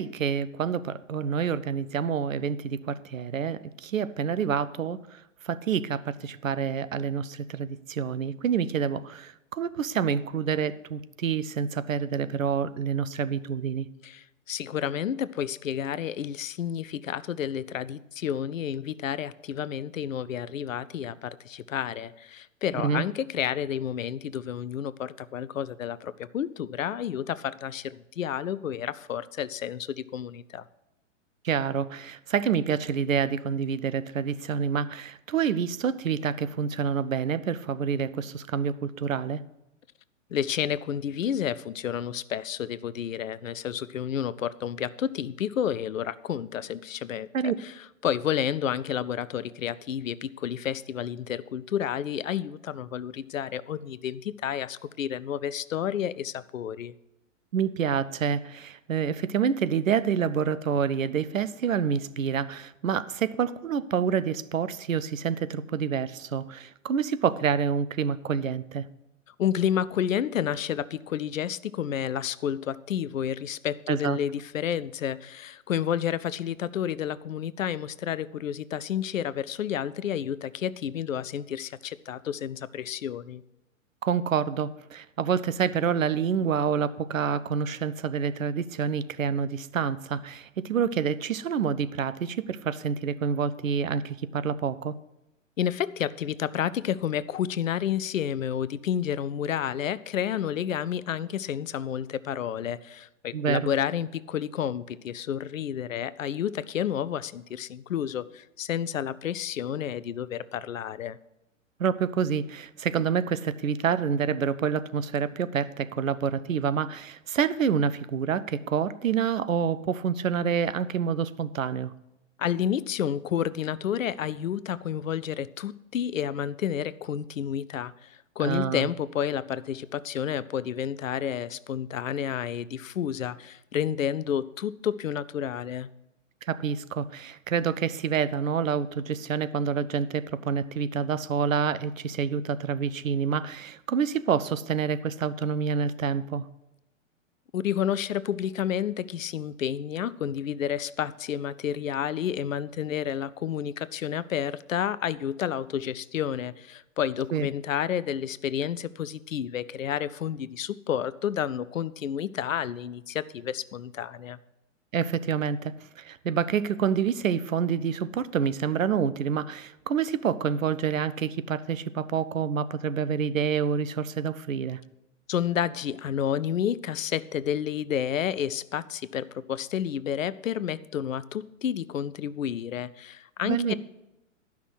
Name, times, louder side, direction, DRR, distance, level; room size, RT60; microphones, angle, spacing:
voice 1, 0.0-13.9 22.8-23.1 31.4-39.4 47.3-47.5 57.5-68.9 73.9-74.2 84.0-95.0 103.3-103.7 111.8-121.9 128.4-128.9 136.5-146.5 157.3-157.5 164.9-174.8 183.4-183.7, right 7 dB, 80° right, 15 dB, 0.7 m, -27 dB
voice 2, 14.0-30.7 40.3-47.7 48.0-56.9 69.4-83.4 95.6-111.2 122.4-135.9 147.5-164.4 175.3-183.7, left 9 dB, 75° left, 17 dB, 0.6 m, -30 dB
12.0 x 5.9 x 6.3 m, 0.92 s
figure-of-eight pair, 115°, 39 cm